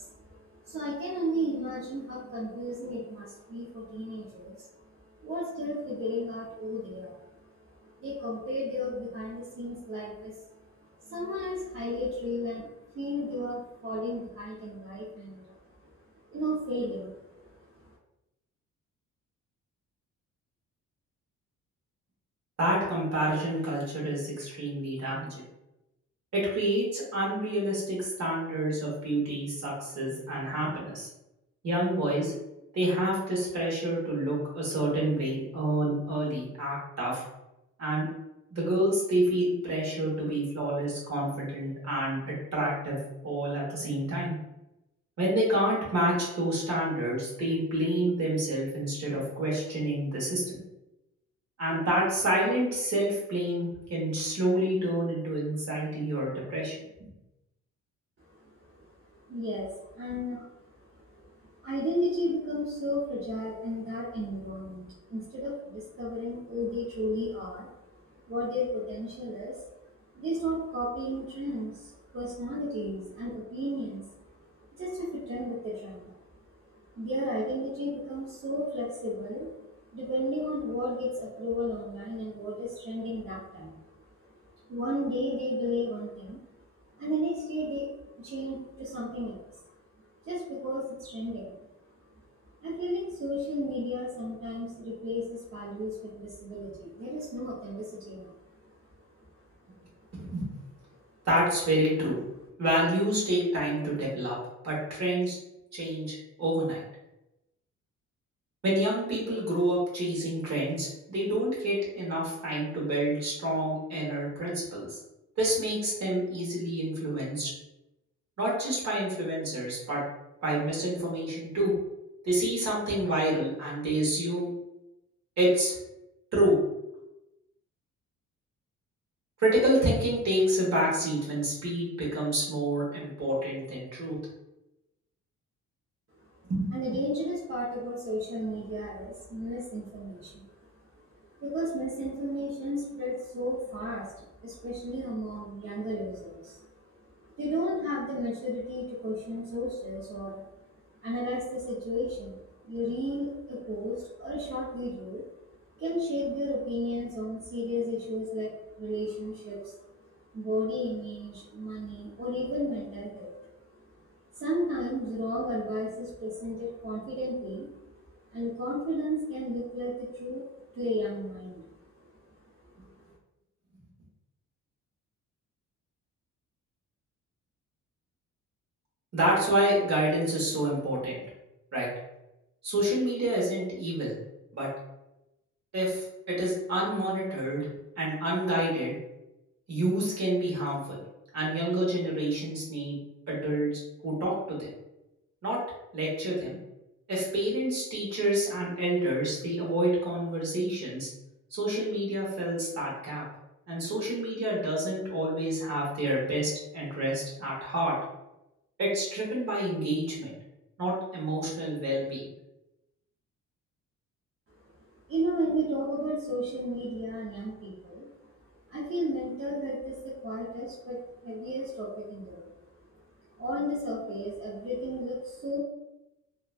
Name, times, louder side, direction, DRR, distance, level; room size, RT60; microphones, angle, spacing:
voice 1, 0.0-4.9 5.2-15.6 15.8-17.4 17.7-17.9 58.3-58.9 59.2-67.8 68.1-69.7 70.1-84.0 84.2-84.4 84.7-86.6 87.0-87.9 88.2-89.7 90.2-91.5 92.6-99.0 100.9-101.0 136.3-136.4 136.7-140.5 140.9-150.5 151.0-155.2 155.7-158.5 158.8-159.8 160.3-163.5 163.9-164.0 164.3-170.4 170.7-171.7 172.9-173.0 215.1-218.3 218.7-222.5 223.4-225.6, equal, 45° right, -7 dB, 0.9 m, -34 dB
voice 2, 22.6-25.4 26.3-31.1 31.6-32.3 32.7-37.2 37.8-38.1 38.5-43.0 43.2-44.4 45.2-50.6 51.6-57.1 100.1-100.4 101.2-102.2 102.6-104.4 104.6-105.4 105.7-106.9 108.6-115.0 115.4-117.5 118.4-120.0 120.4-121.7 122.2-124.5 125.4-125.7 126.3-126.6 129.4-134.2 136.5-136.7 179.1-181.2 181.7-181.9 182.6-184.1 184.5-184.7 185.7-187.6 188.0-189.0 189.7-191.0 191.3-193.0 193.3-194.7 195.4-195.6 195.9-196.6 197.1-201.1 201.5-203.2 203.7-207.9 208.8-210.3 210.8-212.3, right 1 dB, 60° right, -4 dB, 1.4 m, -28 dB
3.0 x 2.1 x 2.4 m, 0.92 s
cardioid pair, 90°, 30 cm